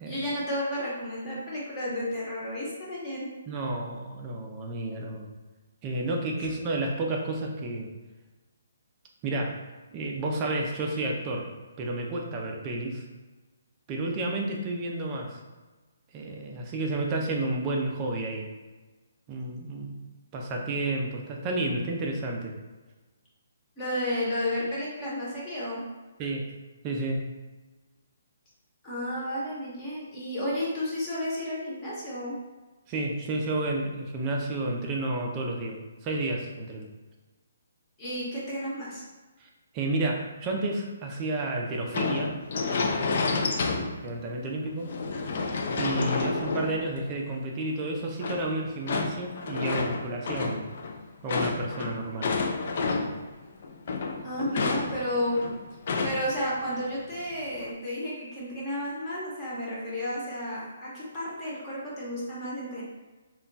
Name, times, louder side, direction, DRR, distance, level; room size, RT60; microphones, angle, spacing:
voice 1, 0.0-3.3 23.8-25.8 28.8-32.4 38.0-39.0 54.2-55.4 56.0-62.8, left 1 dB, 15° left, -7 dB, 0.9 m, -32 dB
voice 2, 3.5-5.3 5.8-7.9 9.2-9.6 9.9-11.5 11.8-13.0 13.9-15.4 16.1-18.5 19.3-20.0 20.3-22.5 26.2-26.5 26.8-27.2 32.9-36.9 39.4-39.5 39.7-42.4 43.3-44.9 45.8-50.6 51.2-52.3, right 2 dB, 20° right, 0 dB, 0.4 m, -31 dB
sound 1, 41.9-44.2 44.7-47.2 48.2-53.3 53.6-56.5 56.7-56.8 57.3-57.7, left 4 dB, 50° left, 0.3 m, -30 dB
2.2 x 2.2 x 3.8 m, 1.2 s
hypercardioid pair, 160°, 0 cm